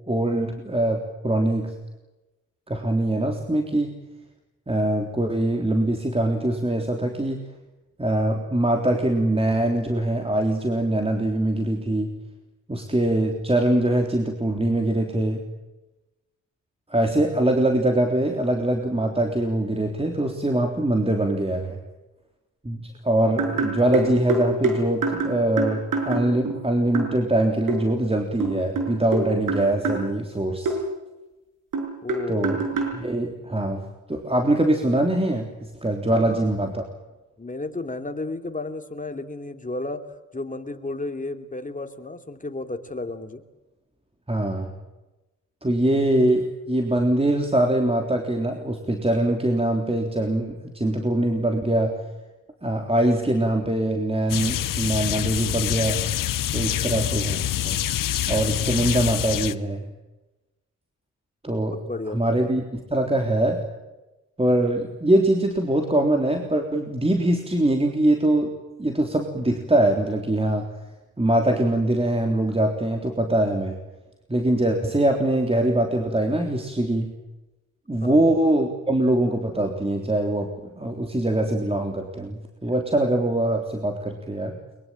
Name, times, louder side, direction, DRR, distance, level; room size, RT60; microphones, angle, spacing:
voice 1, 0.1-1.7 2.7-3.9 4.7-7.4 8.0-12.1 12.7-15.4 16.9-21.8 22.6-30.8 32.3-32.6 32.9-36.9 44.3-44.7 45.6-52.0 52.6-56.0 56.5-57.8 58.3-59.9 61.4-61.8 62.1-63.6 64.4-68.5 68.8-70.7 71.2-73.8 74.3-77.1 77.9-84.6, right 1 dB, 20° right, 3 dB, 3.6 m, -23 dB
sound 1, 23.4-26.6 26.9-27.2 27.7-27.8 28.4-30.1 30.7-30.8 31.7-33.0, right 3 dB, 85° right, 6.2 m, -25 dB
voice 2, 32.0-32.5 36.1-36.5 37.4-40.0 40.3-43.4 61.9-62.2 78.0-78.1, left 2 dB, 25° left, 6 dB, 2.9 m, -32 dB
sound 2, 54.3-59.5, left 12 dB, 85° left, 0.9 m, -26 dB
23.0 x 22.5 x 9.0 m, 1.1 s
cardioid pair, 65°, 32 cm